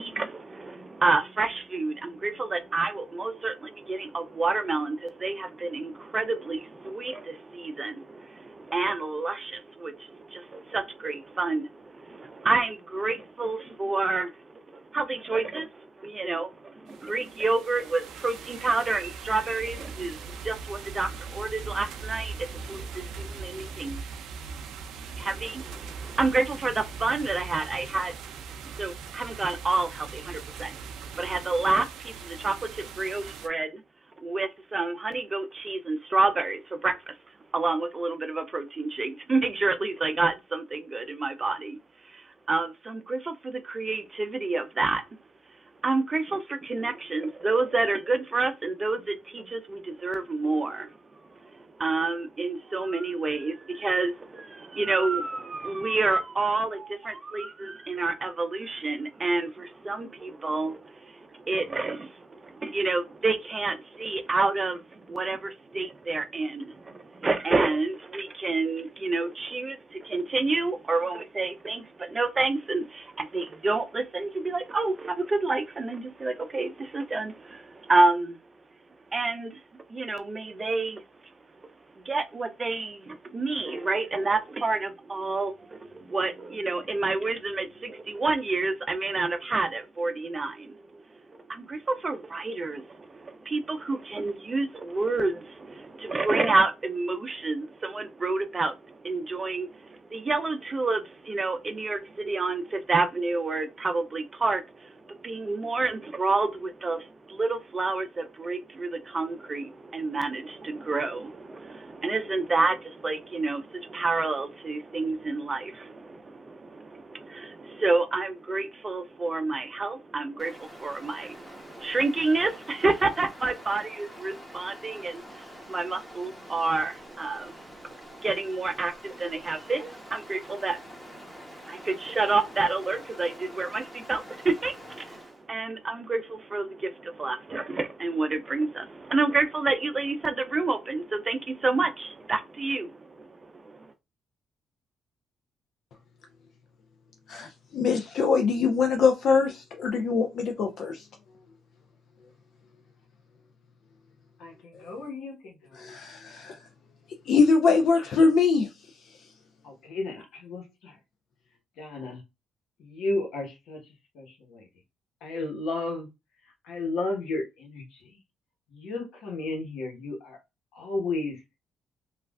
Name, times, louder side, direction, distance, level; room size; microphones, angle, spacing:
voice 1, 0.0-24.0 25.2-28.2 28.8-30.8 31.1-33.8 34.2-37.1 37.5-41.8 42.0-45.0 45.8-51.0 51.3-78.4 79.1-79.6 79.9-81.0 82.0-91.0 91.5-130.8 131.1-143.9, right 3 dB, 30° right, 0.5 m, -29 dB
sound 1, 16.9-33.5, right 5 dB, 85° right, 0.4 m, -40 dB
Stream, 120.4-135.5, equal, 5° left, 1.0 m, -46 dB
voice 2, 147.3-151.1 154.7-154.9 155.7-156.6 157.3-158.7, left 4 dB, 65° left, 0.4 m, -23 dB
voice 3, 154.4-155.9 159.6-161.0 161.8-162.2 162.8-163.8 164.1-164.7 165.2-166.1 166.6-168.2 168.7-170.4 170.8-171.4, left 2 dB, 85° left, 1.1 m, -33 dB
3.1 x 2.4 x 2.3 m
cardioid pair, 90°, 0 cm